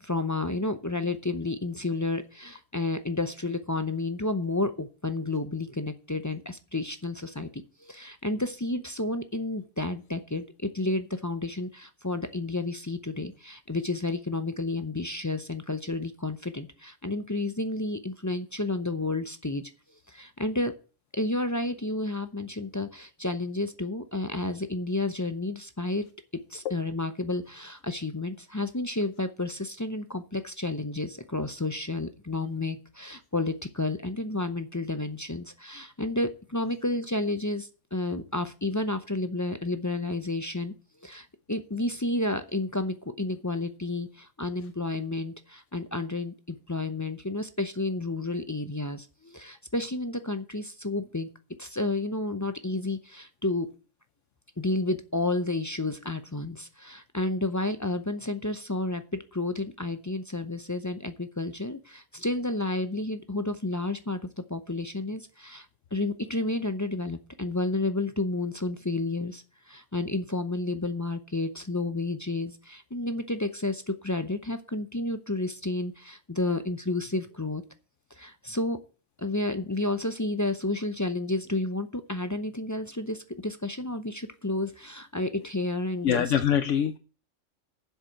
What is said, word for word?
from a you know relatively insular uh, industrial economy into a more open, globally connected and aspirational society. And the seed sown in that decade, it laid the foundation for the India we see today, which is very economically ambitious and culturally confident and increasingly influential on the world stage. And uh, you're right, you have mentioned the challenges too, uh, as India's journey, despite its uh, remarkable achievements, has been shaped by persistent and complex challenges across social, economic, political, and environmental dimensions. And uh, economical challenges, uh, af- even after liberal- liberalization, it, we see the income equ- inequality, unemployment, and underemployment, you know, especially in rural areas. Especially when the country is so big, it's uh, you know not easy to deal with all the issues at once. And while urban centers saw rapid growth in I T and services and agriculture, still the livelihood of large part of the population is rem- it remained underdeveloped and vulnerable to monsoon failures. And informal labor markets, low wages, and limited access to credit have continued to restrain the inclusive growth. So we, are, we also see the social challenges. Do you want to add anything else to this discussion, or we should close uh, it here and Yeah, just definitely.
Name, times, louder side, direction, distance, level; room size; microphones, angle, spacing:
voice 1, 0.0-7.5 7.8-19.6 20.1-20.7 21.1-26.0 26.5-40.7 41.0-51.3 51.6-53.7 54.6-64.2 64.5-65.7 65.9-77.6 78.1-78.8 79.2-86.3, left 2 dB, 25° left, 0.4 m, -31 dB
voice 2, 86.0-87.0, left 9 dB, 70° left, 1.0 m, -24 dB
7.6 x 6.6 x 7.8 m
omnidirectional pair, 1.3 m